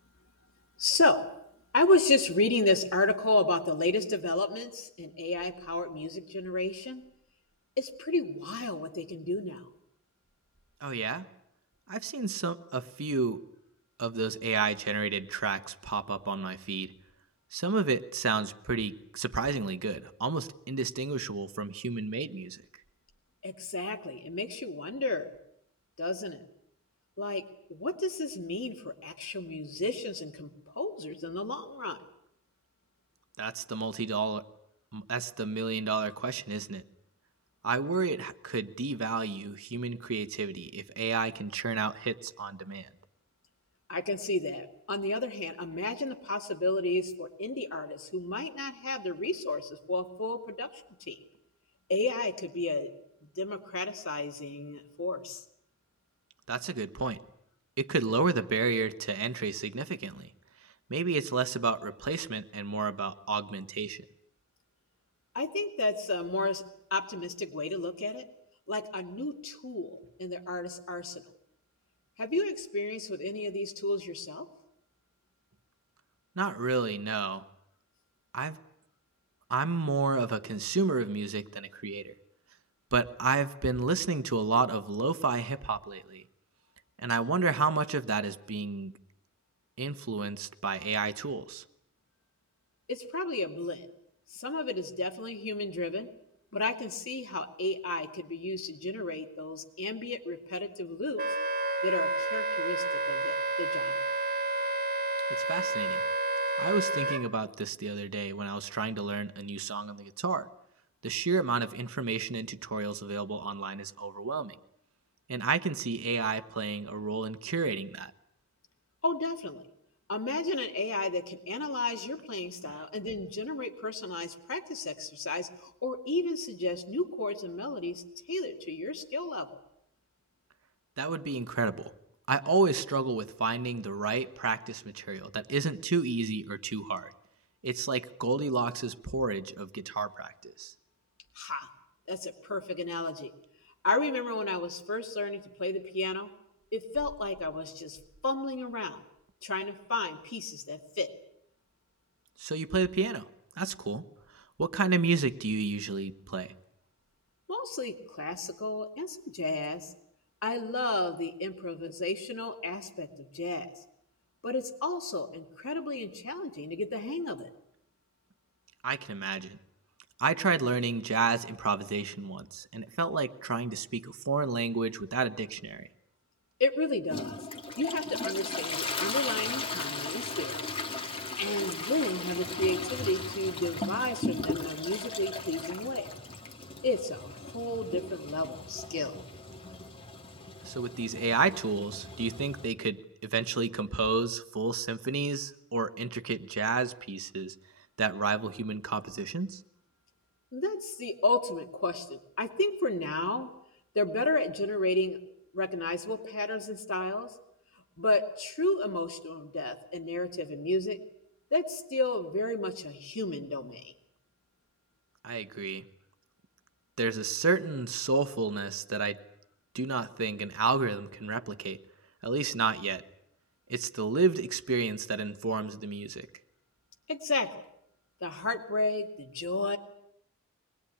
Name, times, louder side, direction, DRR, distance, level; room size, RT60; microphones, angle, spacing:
voice 1, 0.8-1.3 1.7-7.0 7.8-9.7 23.4-25.3 26.0-26.4 27.2-30.5 30.8-32.0 43.9-50.8 51.1-51.2 51.9-52.9 53.4-55.4 65.3-66.6 66.9-68.2 68.7-71.2 72.2-74.5 92.9-93.8 94.3-96.1 96.5-101.3 101.8-103.9 119.0-119.6 120.1-128.0 128.3-129.6 141.4-141.7 142.1-143.3 143.8-146.3 146.7-148.0 148.2-149.0 149.4-151.1 157.5-159.9 160.4-163.7 164.4-167.5 176.6-177.3 177.8-180.7 181.4-186.1 186.8-189.1 200.5-203.5 203.9-205.2 205.5-207.3 208.0-211.0 211.5-213.9 227.1-227.5 228.2-229.8, left 2 dB, 70° left, 6 dB, 2.5 m, -32 dB
voice 2, 10.8-11.2 11.9-13.4 14.0-16.9 17.5-22.6 33.4-34.4 34.9-36.8 37.6-42.9 56.5-57.2 57.8-60.3 60.9-64.0 76.4-77.4 78.3-78.6 79.5-82.1 82.9-86.2 87.0-88.9 89.8-91.6 105.5-106.0 106.6-110.5 111.0-114.5 115.3-118.1 131.0-131.9 132.3-137.1 137.6-140.7 152.4-153.3 153.6-154.0 154.6-156.5 168.8-169.6 170.2-175.9 190.6-197.5 198.0-199.6 215.2-215.8 217.0-219.2 219.7-221.8 222.2-223.0 223.7-226.3, right 4 dB, 85° right, 12 dB, 1.3 m, -31 dB
Wind instrument woodwind instrument, 101.2-107.2, right 2 dB, 45° right, 1.7 m, -30 dB
Toilet flush, 177.1-192.7, left 3 dB, 25° left, 1.8 m, -37 dB
24.5 x 20.5 x 9.9 m, 0.71 s
head